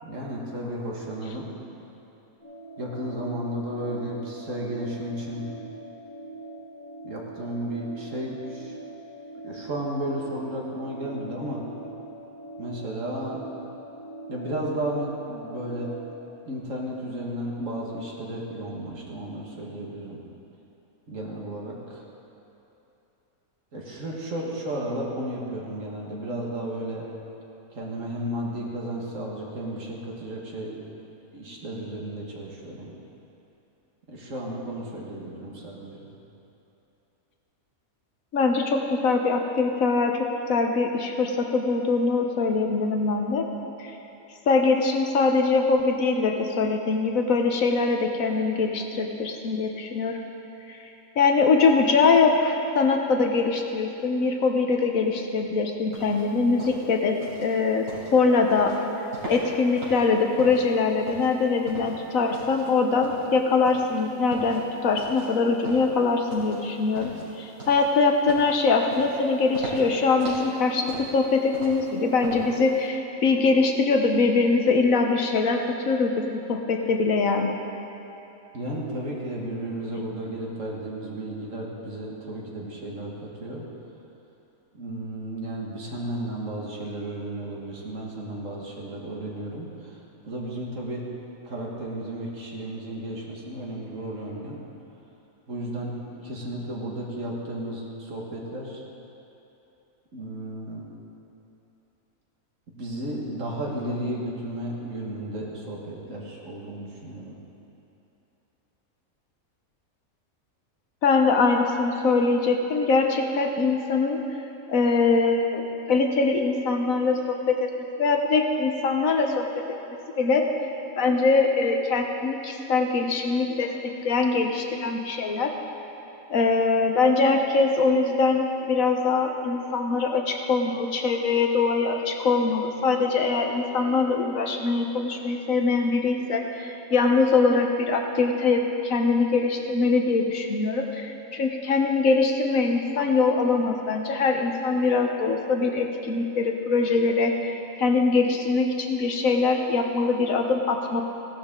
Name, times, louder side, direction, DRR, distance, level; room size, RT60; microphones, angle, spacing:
voice 1, 0.0-1.6 2.8-5.5 7.0-8.7 9.4-11.6 12.6-13.4 14.3-15.9 16.5-20.2 21.1-22.0 23.7-27.1 27.7-30.8 31.3-32.9 34.1-36.1 78.5-83.6 84.7-91.0 91.4-94.6 95.5-95.9 96.2-98.8 100.1-100.8 102.7-107.3, right 1 dB, 60° right, -3 dB, 2.1 m, -33 dB
sound 1, 2.4-16.1, right 2 dB, 20° left, 3.3 m, -42 dB
voice 2, 38.3-43.4 43.8-43.9 44.5-50.2 50.7-50.8 51.2-57.9 58.1-58.7 59.3-67.1 67.4-77.6 111.0-114.2 114.7-115.6 115.9-119.5 120.2-120.4 121.0-123.7 124.0-125.5 126.3-151.0, left 4 dB, 70° left, 3 dB, 1.3 m, -23 dB
sound 2, 55.9-72.8, right 1 dB, 85° right, 4.0 m, -40 dB
16.5 x 11.5 x 3.7 m, 3.0 s
omnidirectional pair, 1.5 m